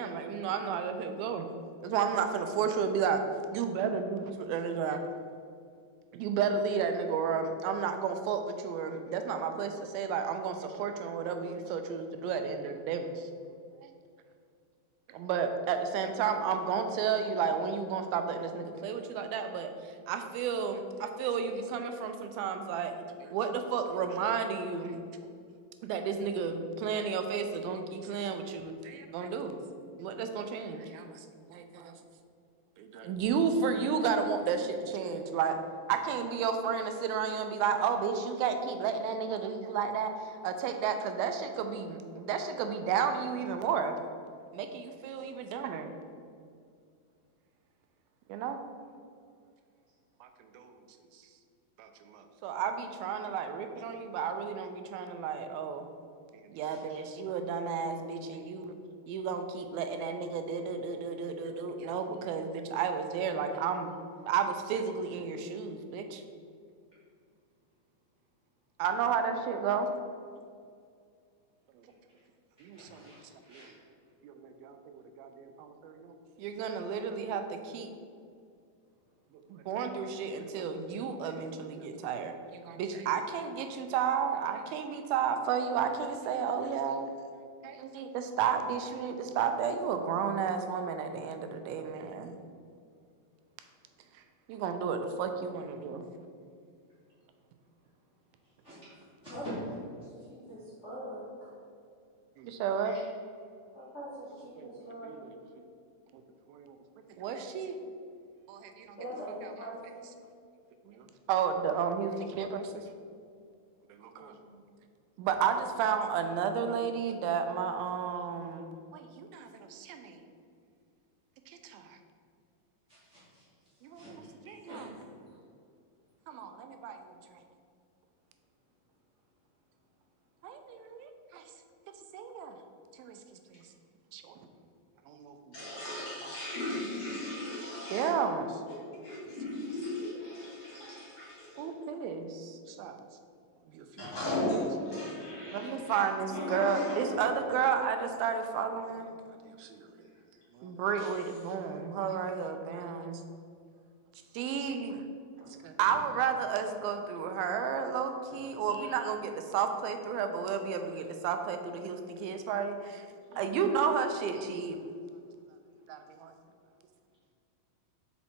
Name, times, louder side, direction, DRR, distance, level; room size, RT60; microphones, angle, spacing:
voice 1, 0.0-1.5 1.8-3.2 3.5-5.0 6.1-13.3 13.8-13.9 15.1-25.0 25.8-29.6 30.0-32.0 32.8-35.6 35.9-44.0 44.5-45.9 48.3-48.6 50.2-50.3 50.5-50.7 51.1-51.2 51.8-55.9 56.3-58.8 59.1-64.0 64.3-66.2 68.8-70.0 72.6-73.1 73.5-73.7 74.2-77.9 79.5-87.1 87.6-92.3 94.5-96.0 102.4-103.0 104.6-104.7 105.0-105.3 106.1-106.2 106.5-106.8 107.2-107.8 108.5-109.0 110.9-112.9 114.0-114.3 115.2-120.2 121.5-122.0 123.8-124.9 126.3-127.4 130.4-131.4 132.1-132.6 132.9-133.2 133.5-133.6 134.1-134.4 135.1-135.5 137.9-138.6 141.6-143.0 143.7-144.1 145.5-149.2 149.5-150.0 150.5-153.2 154.3-155.0 155.6-163.1 163.4-164.8 165.9-166.3, right 6 dB, 90° right, 7 dB, 2.4 m, -32 dB
voice 2, 56.5-57.0 59.9-60.0 72.7-73.7 98.6-101.5 102.8-103.0 103.7-105.2 109.0-110.1 114.1-114.5 122.9-123.5 123.9-125.0 150.0-150.1 154.3-154.6 155.4-155.9 158.6-158.9 163.3-163.7, equal, 85° left, -11 dB, 0.6 m, -44 dB
voice 3, 135.5-138.1 139.0-141.7 144.0-147.3 150.9-151.1 151.4-151.5, left 1 dB, 40° left, -8 dB, 2.0 m, -36 dB
5.8 x 5.2 x 4.2 m, 2.3 s
omnidirectional pair, 4.2 m